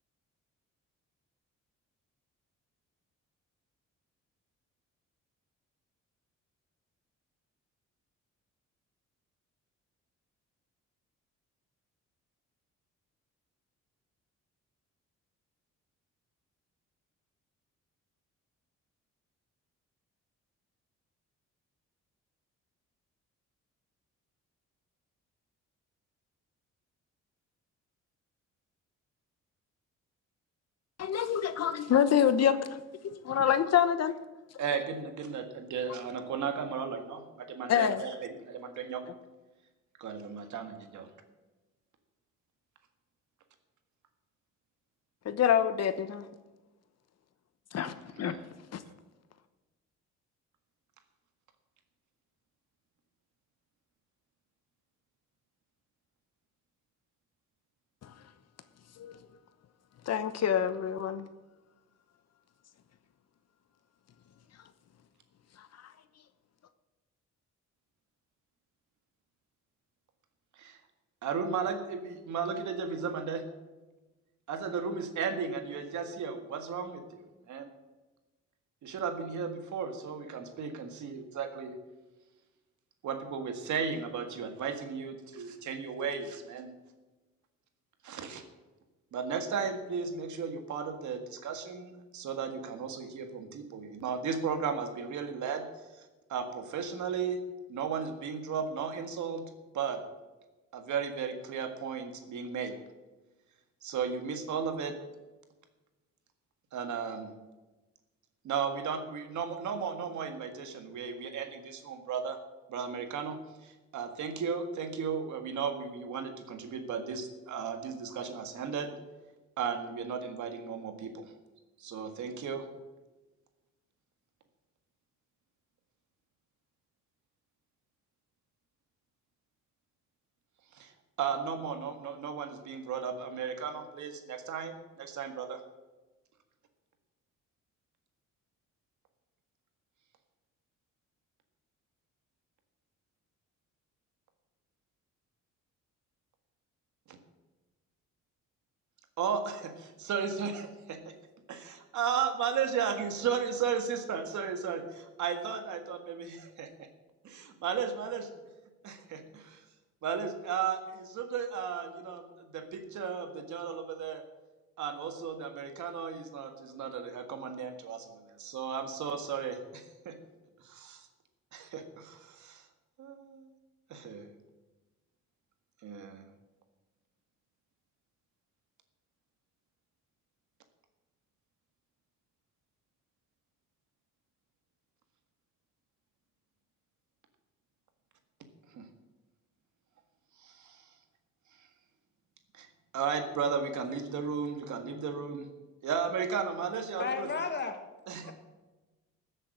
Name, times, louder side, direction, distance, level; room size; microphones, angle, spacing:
voice 1, 31.0-32.6 33.0-34.1 37.7-38.0 45.2-46.2 47.7-48.3 48.7-48.8 58.0-58.1 59.0-59.1 60.1-61.3, left 9 dB, 55° left, 1.0 m, -26 dB
voice 2, 34.6-39.0 40.0-41.1 48.2-48.4 48.8-48.9 70.6-70.8 71.2-73.4 74.5-77.0 77.5-77.7 78.8-81.8 83.0-86.7 88.0-88.4 89.1-95.6 96.3-97.4 97.7-99.4 99.7-100.0 100.7-102.7 103.8-104.9 106.7-107.3 108.4-112.4 112.7-113.4 113.6-118.9 119.6-121.3 121.8-122.7 130.7-130.9 131.2-135.6 147.1-147.2 149.2-151.1 151.5-156.9 157.2-158.3 158.8-159.6 160.0-164.2 164.8-170.2 170.6-171.1 171.5-172.6 173.0-173.5 173.9-174.3 175.8-176.3 188.7-188.9 190.4-190.8 192.5-192.7 192.9-195.5 195.8-197.3 198.1-198.3, right 6 dB, 70° right, 1.8 m, -35 dB
voice 3, 197.0-197.8, left 5 dB, 35° left, 1.9 m, -32 dB
14.0 x 7.6 x 6.3 m
cardioid pair, 90°, 30 cm